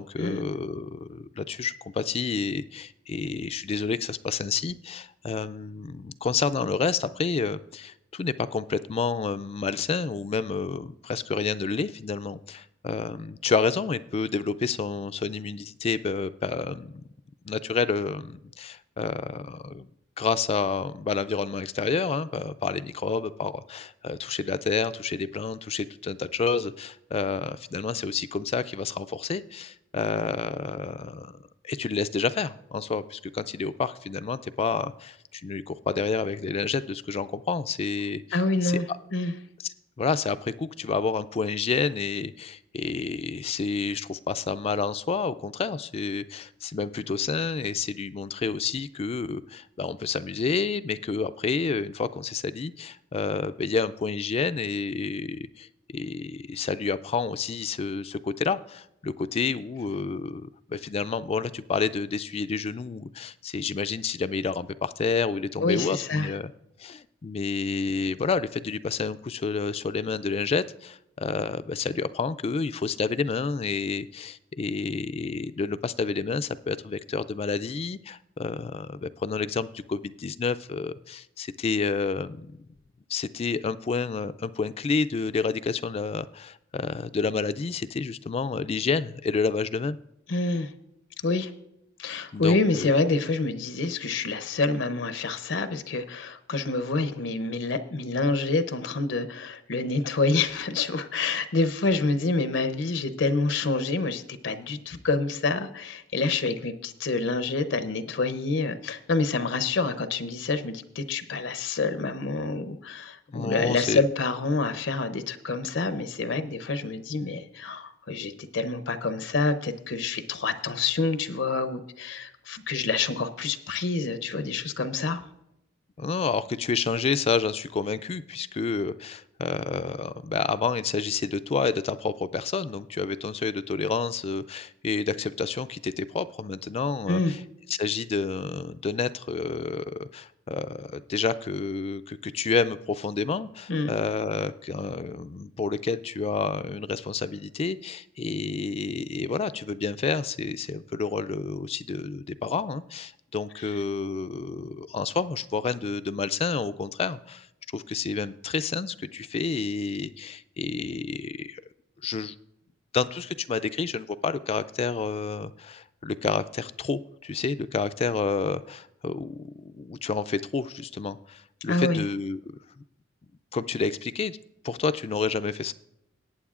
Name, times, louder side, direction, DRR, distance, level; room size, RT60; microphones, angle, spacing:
voice 1, 0.0-17.0 17.4-19.9 20.2-31.4 31.6-38.8 40.0-66.5 66.8-82.6 83.1-90.0 92.3-92.9 113.3-114.0 126.0-137.4 137.7-157.5 157.7-161.6 162.0-162.4 162.9-172.4 173.5-174.4 174.6-175.7, left 5 dB, 30° left, 15 dB, 0.3 m, -29 dB
voice 2, 38.3-38.9 39.1-39.3 65.6-66.3 90.3-90.7 91.2-91.5 92.0-125.2 137.1-137.3 143.7-143.9 153.6-153.7 171.7-172.0, left 3 dB, 80° left, 11 dB, 0.7 m, -27 dB
18.5 x 8.9 x 2.4 m, 0.81 s
head